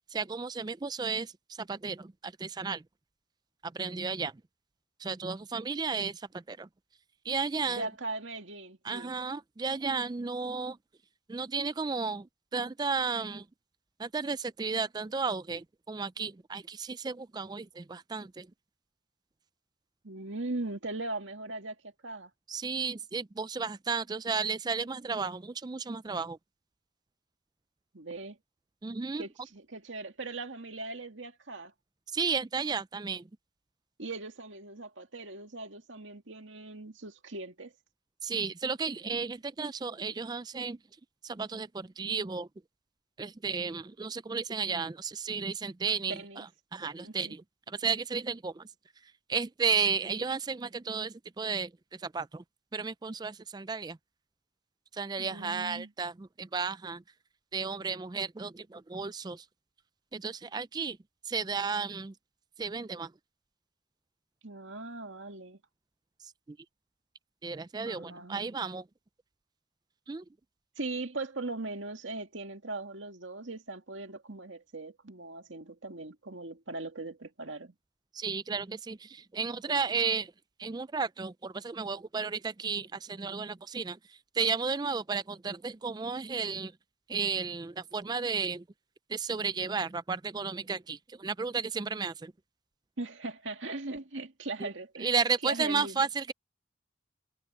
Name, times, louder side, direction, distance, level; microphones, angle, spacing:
voice 1, 0.1-1.3 1.7-2.1 2.4-2.8 3.8-4.3 5.0-6.1 6.5-6.7 7.3-7.8 8.9-10.8 11.3-12.2 12.5-13.4 14.0-18.5 22.5-26.4 28.8-29.2 32.1-33.2 38.2-40.8 41.3-42.5 43.2-46.2 46.7-47.4 47.8-48.6 49.3-51.7 52.1-52.4 52.7-54.0 55.0-57.0 57.5-59.4 60.1-61.0 61.3-62.1 62.6-63.1 67.4-68.8 70.1-70.2 78.2-80.3 80.6-84.0 84.4-86.7 87.1-88.6 89.1-92.3 94.6-94.7 95.0-96.3, right 5 dB, 20° right, 0.4 m, -33 dB
voice 2, 7.7-9.1 20.0-21.8 22.0-22.3 27.9-28.4 29.2-31.7 34.0-37.7 46.1-46.5 47.0-47.3 55.2-55.9 64.4-65.6 67.8-68.6 70.8-77.7 93.0-95.2 95.4-96.1, right 2 dB, 80° right, 2.1 m, -39 dB
head